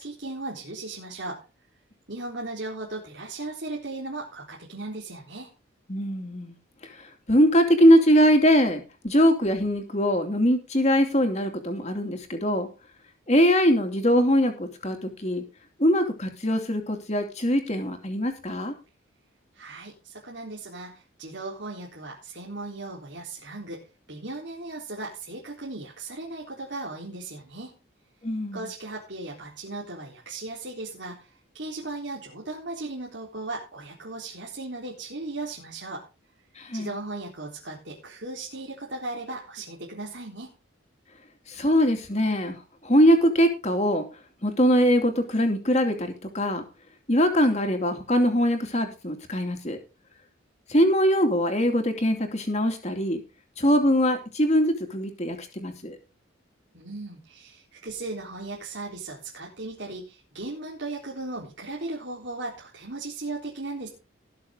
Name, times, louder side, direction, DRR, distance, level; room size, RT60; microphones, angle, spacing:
voice 1, 0.0-1.4 2.1-5.5 19.5-23.8 24.1-27.7 28.5-36.0 36.7-40.5 56.7-63.9, right 2 dB, 60° right, -3 dB, 3.9 m, -37 dB
voice 2, 5.9-6.5 7.0-12.7 13.3-15.4 15.8-18.7 28.2-28.6 36.6-36.9 41.5-42.6 42.8-44.0 44.4-46.6 47.1-49.8 50.7-53.2 53.6-56.0, equal, 35° left, 5 dB, 2.7 m, -22 dB
20.0 x 6.9 x 3.8 m, 0.31 s
head